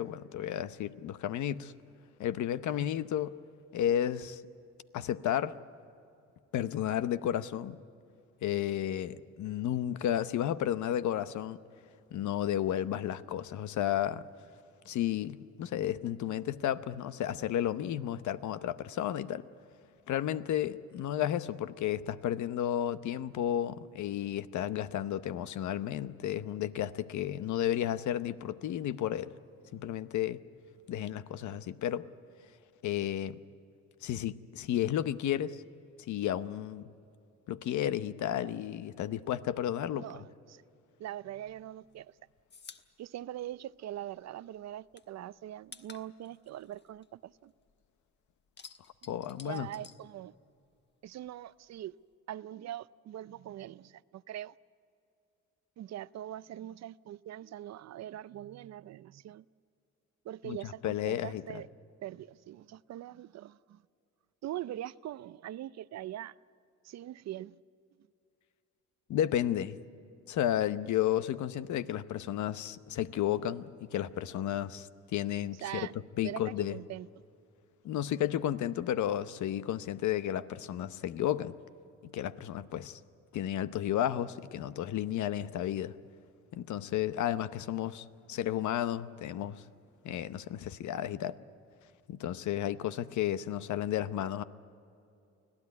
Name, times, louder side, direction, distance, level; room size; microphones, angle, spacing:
voice 1, 0.0-1.7 2.2-3.3 3.7-4.4 4.9-5.5 6.5-7.8 8.4-11.6 12.1-14.2 14.9-19.4 20.1-29.3 29.7-30.4 30.9-32.1 32.8-33.3 34.0-35.6 36.1-36.8 37.5-40.0 49.1-49.7 60.4-61.6 69.1-69.8 70.3-75.9 76.2-76.8 77.8-81.6 82.0-83.0 83.3-85.9 86.5-89.6 90.0-91.3 92.1-94.4, left 11 dB, 70° left, 0.8 m, -32 dB
voice 2, 39.9-40.6 41.0-42.1 43.0-47.5 49.0-49.1 49.4-50.4 51.0-52.0 52.3-54.5 55.8-59.4 60.2-61.7 62.0-63.8 64.4-66.3 66.8-67.6 75.6-75.9 76.2-77.1, right 12 dB, 60° right, 0.5 m, -42 dB
Bottle Cap Pop, 41.5-44.3 44.5-47.8 48.1-50.8 51.0-52.1, left 5 dB, 35° left, 1.3 m, -54 dB
25.0 x 16.0 x 9.5 m
cardioid pair, 90°, 30 cm